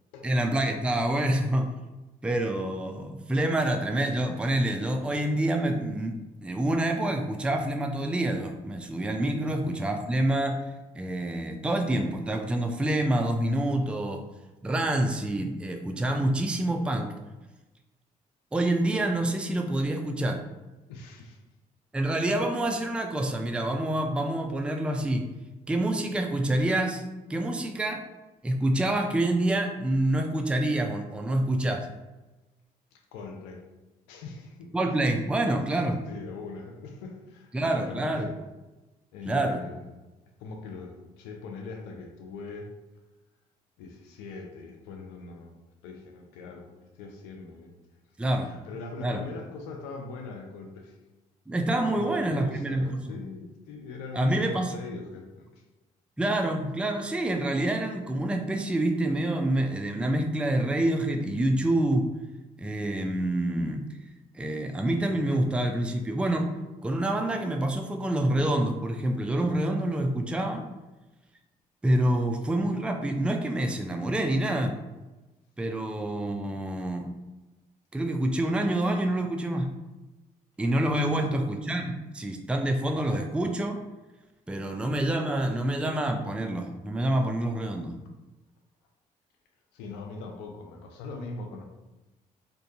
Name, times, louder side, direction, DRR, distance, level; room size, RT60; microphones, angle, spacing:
voice 1, 0.2-1.7 2.2-10.7 11.0-14.2 14.6-17.1 18.5-20.4 21.9-25.3 25.7-27.0 27.3-28.0 28.4-31.9 34.7-36.0 37.5-38.3 39.2-39.6 48.2-48.5 49.0-49.2 51.5-53.2 54.1-54.7 56.2-62.1 62.6-63.9 64.3-66.5 66.8-70.7 71.8-74.8 75.6-77.1 77.9-79.7 80.6-83.8 84.5-88.0, right 1 dB, 5° right, 4 dB, 0.3 m, -27 dB
voice 2, 20.9-21.4 32.9-33.6 34.1-34.7 35.7-38.3 39.1-39.9 40.4-42.7 43.8-45.5 45.8-47.7 48.4-51.0 51.9-55.6 81.0-81.3 89.7-91.6, left 4 dB, 85° left, 2 dB, 0.4 m, -41 dB
2.5 x 2.2 x 2.7 m, 1.1 s
supercardioid pair, 55°, 17 cm